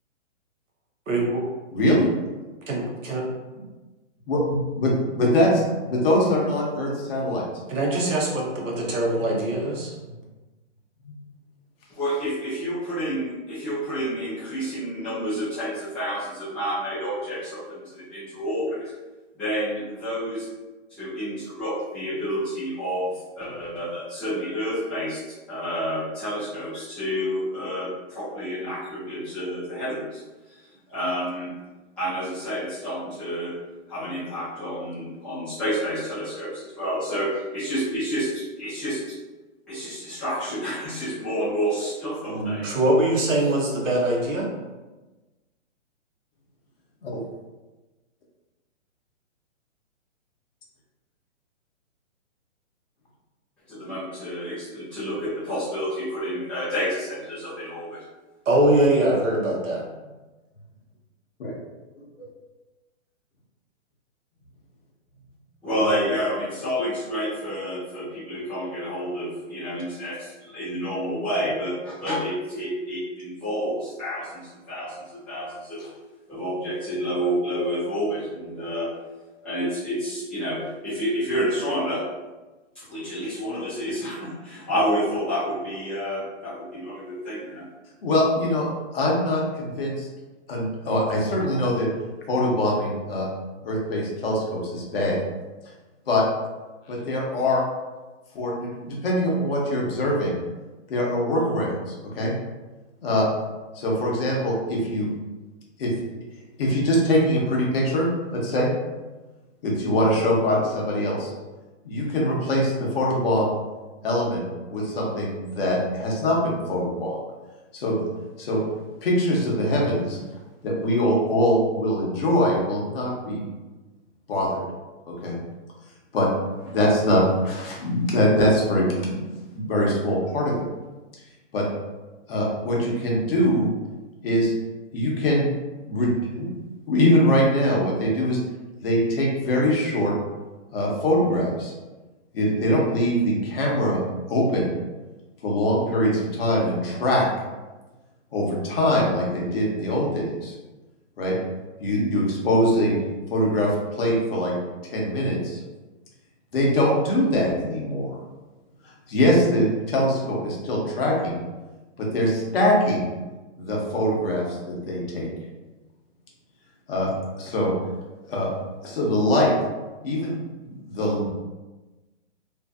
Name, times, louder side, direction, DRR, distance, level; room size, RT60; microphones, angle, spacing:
voice 1, 1.1-1.4 2.7-3.2 7.7-10.0 42.3-44.5 58.5-59.8, right 1 dB, 85° right, -2 dB, 0.9 m, -23 dB
voice 2, 1.7-2.1 4.3-7.4 11.0-11.1 47.0-47.1 61.4-61.5 88.0-90.1 90.5-91.9 92.3-93.3 93.6-95.2 96.1-96.2 96.9-97.6 98.3-100.4 100.9-102.3 103.0-103.3 103.7-105.1 105.8-105.9 106.6-108.7 109.6-111.3 111.8-113.6 114.0-114.4 114.7-117.2 117.7-118.0 118.4-118.6 119.0-120.2 120.6-123.5 124.3-124.6 125.1-125.4 126.1-126.3 126.6-129.2 129.5-130.7 131.5-131.7 132.3-133.7 134.2-134.5 134.9-135.5 135.9-136.5 136.9-138.4 138.8-140.1 140.7-141.7 142.3-144.0 144.3-144.7 145.4-147.3 148.3-150.5 151.2-151.4 151.8-152.9 153.3-153.7 154.0-154.5 154.9-155.6 156.5-158.2 159.1-161.4 162.0-163.1 163.6-165.3 166.9-167.7 168.3-168.5 168.8-169.5 170.0-171.3, equal, 50° left, -2 dB, 0.8 m, -23 dB
voice 3, 11.9-18.9 19.4-20.5 21.0-30.2 30.9-31.5 32.0-33.5 33.9-39.1 39.7-42.8 43.4-43.5 53.7-58.0 65.6-75.8 76.3-78.9 79.4-82.0 82.7-87.7, equal, 5° left, -17 dB, 0.5 m, -29 dB
2.6 x 2.5 x 2.4 m, 1.2 s
hypercardioid pair, 155°, 38 cm